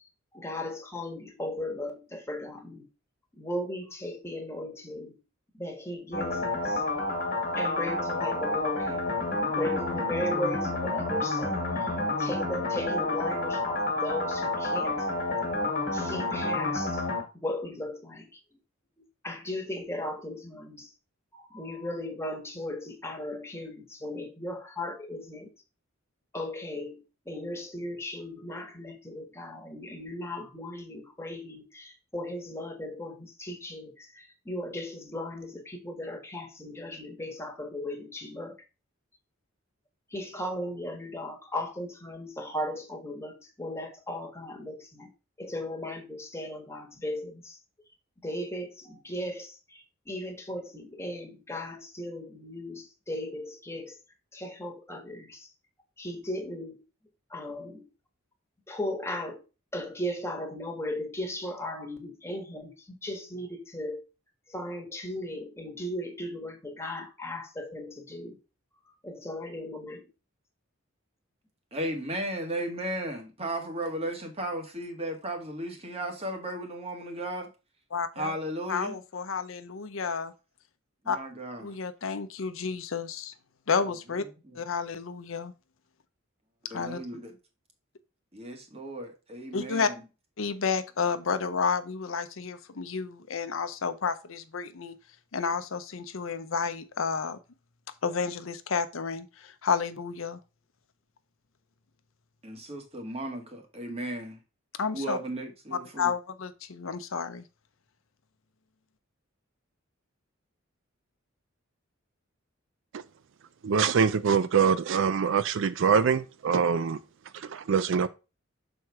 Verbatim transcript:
God is calling the overlooked, the forgotten. Will we take the anointing that He gives us and bring to Him the glory? Bring the very words of what others say. Take the taking the blinders off of those who can't see past what we look like. I do think that oftentimes we really run towards the outer appearance when if your heart isn't okay and you're spiritually not connected with God and you're not wanting and craving for His love and for His teachings, you are just as blind as the people that are casting judgment based off of the way that you look. He's calling the underdog. Oftentimes the heart is overlooked when that's all God looks at. It's a reminder to stand on God's business. David's gifts, even towards the end, God still used David's gifts to help others. He didn't um, pull out a gift out of nowhere. The gifts were already within him. He just needed to fine tune it and do it, do the work that God asked of him to do. And so I give him a Amen, amen. Powerful revelation, powerful feedback. Prophet Alicia, can y'all celebrate with the woman of God? Wow. Hallelujah. Powerful, hallelujah. My God. Hallelujah, thank you, Jesus. That was really good, hallelujah. Hallelujah. Hallelujah. Yes, Lord. Amen. You have feedback, uh, Brother Rod. We would like to hear from you, and also Prophetess Brittany, and I also sent you an invite, uh, Evangelist Catherine. Hallelujah. And Sister Monica. Amen. I'm Whoever sorry. Next Monica, I overlooked you. I'm sorry. Blessing, people of God. I'm actually driving. Um, blessing up.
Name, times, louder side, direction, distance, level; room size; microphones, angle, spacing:
voice 1, 0.0-2.9 3.3-5.2 5.5-6.8 7.5-9.1 9.5-15.1 15.9-17.0 17.3-18.6 19.0-20.9 21.3-25.5 26.3-38.6 40.1-47.6 48.2-54.0 54.3-55.5 56.0-56.8 57.3-57.9 58.7-59.4 59.7-64.0 64.5-68.4 68.8-70.1, left 1 dB, 15° left, 1.5 m, -37 dB
sound 1, 6.1-17.2, left 2 dB, 45° left, 1.7 m, -29 dB
voice 2, 71.7-77.5 78.1-79.0 81.0-81.7 84.4-84.6 86.7-87.4 88.3-90.0 102.4-104.4 104.9-106.1, right 1 dB, 30° right, 1.5 m, -35 dB
voice 3, 77.9-78.3 78.7-80.3 81.1-81.2 81.6-83.3 83.7-84.2 84.5-85.5 86.7-87.0 89.5-89.9 90.4-95.0 95.3-97.4 98.0-100.4 104.8-105.2 106.0-107.4, left 5 dB, 70° left, 0.7 m, -31 dB
voice 4, 113.6-117.0 117.3-118.1, right 6 dB, 65° right, 0.4 m, -24 dB
6.4 x 4.4 x 4.7 m
head